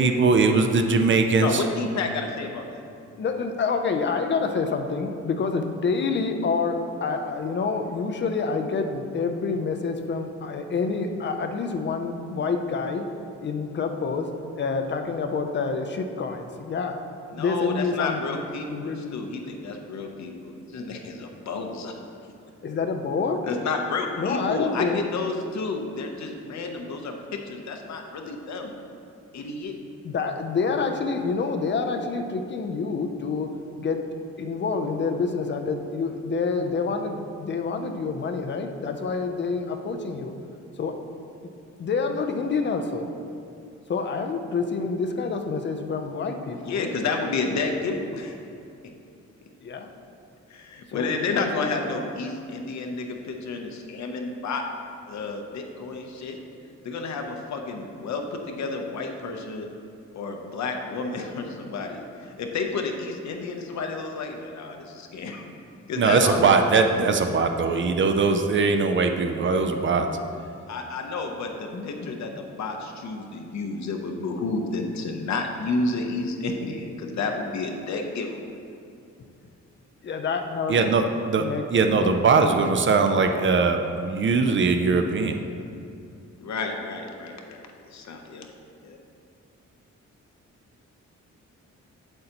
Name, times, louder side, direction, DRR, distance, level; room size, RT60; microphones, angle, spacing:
voice 1, 0.0-1.6 66.0-70.1 80.7-85.4, right 4 dB, 40° right, 6 dB, 0.4 m, -21 dB
voice 2, 1.4-2.8 17.3-22.0 23.5-28.7 29.3-29.7 46.7-48.4 50.5-54.6 55.1-56.4 56.8-59.7 60.1-65.5 65.9-66.5 70.7-78.6 86.4-88.5 88.8-89.0, left 3 dB, 65° left, 3 dB, 0.8 m, -31 dB
voice 3, 3.2-13.1 13.4-17.0 17.4-18.2 18.5-19.2 22.6-23.5 24.2-25.1 30.0-34.1 34.4-40.4 40.8-41.0 41.8-43.1 43.9-46.9 49.6-49.9 50.9-52.0 66.5-66.7 71.7-72.2 80.0-81.1 81.4-81.7 81.9-82.2, left 4 dB, 40° left, 6 dB, 0.5 m, -28 dB
7.9 x 7.8 x 2.9 m, 2.5 s
wide cardioid pair, 180°, 30 cm